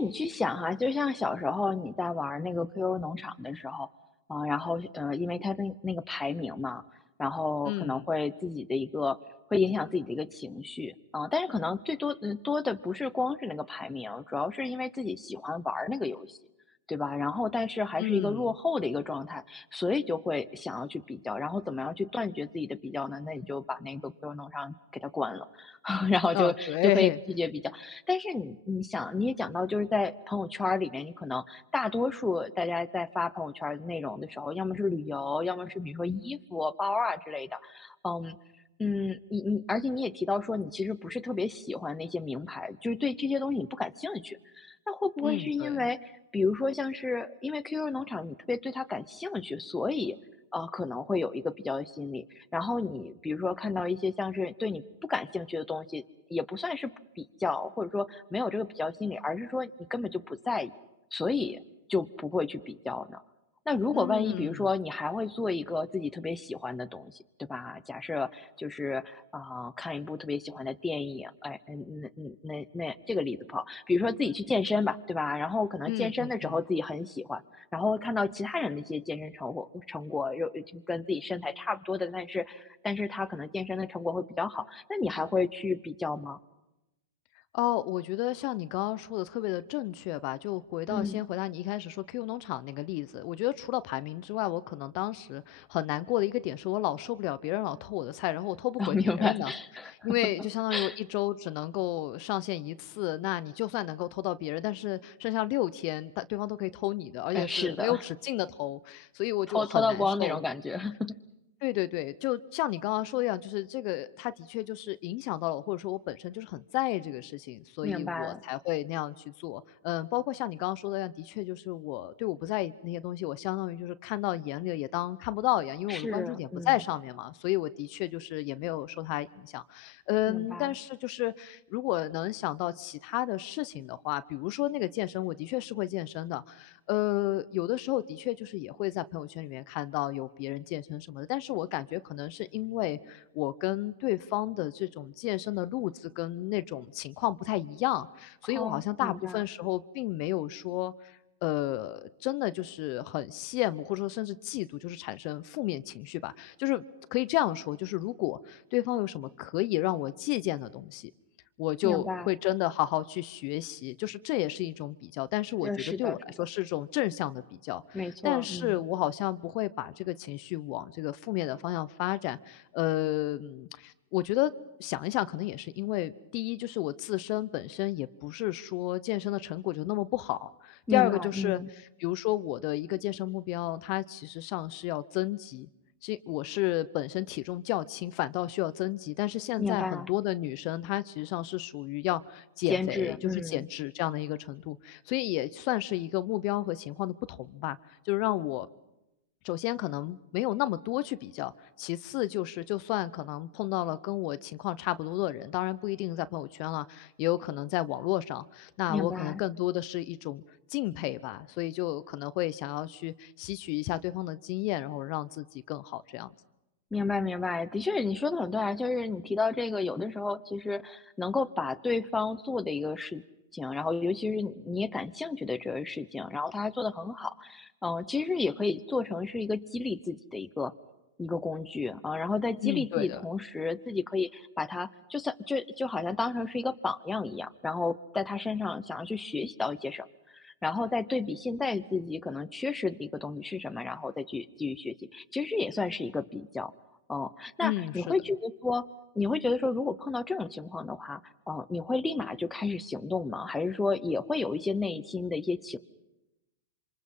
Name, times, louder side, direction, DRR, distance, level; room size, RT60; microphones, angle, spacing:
voice 1, 0.0-3.9 4.3-6.8 7.2-9.2 9.5-16.4 16.9-38.4 38.8-50.2 50.5-56.0 56.3-56.9 57.2-60.7 61.1-61.6 61.9-63.2 63.7-86.4 90.9-91.2 98.8-100.2 100.7-101.0 107.3-108.0 109.5-111.2 117.8-118.4 125.9-126.7 130.3-130.7 148.5-149.4 161.8-162.3 165.6-166.2 167.9-168.8 180.9-181.7 189.6-190.1 192.7-193.7 208.9-209.4 216.9-223.2 223.5-230.7 231.2-240.1 240.3-246.7 247.1-248.9 249.1-255.8, left 4 dB, 10° left, 10 dB, 0.9 m, -32 dB
voice 2, 7.6-8.1 18.0-18.4 26.3-27.2 45.2-45.8 63.9-64.6 75.9-76.6 87.5-99.5 99.8-110.4 111.6-156.8 157.1-161.1 161.6-174.5 174.8-181.6 182.0-185.7 186.0-198.7 199.4-210.4 210.7-216.3 232.6-233.2 247.6-248.0, left 17 dB, 40° left, 15 dB, 0.7 m, -32 dB
27.0 x 26.0 x 5.6 m, 0.92 s
supercardioid pair, 150°, 0 cm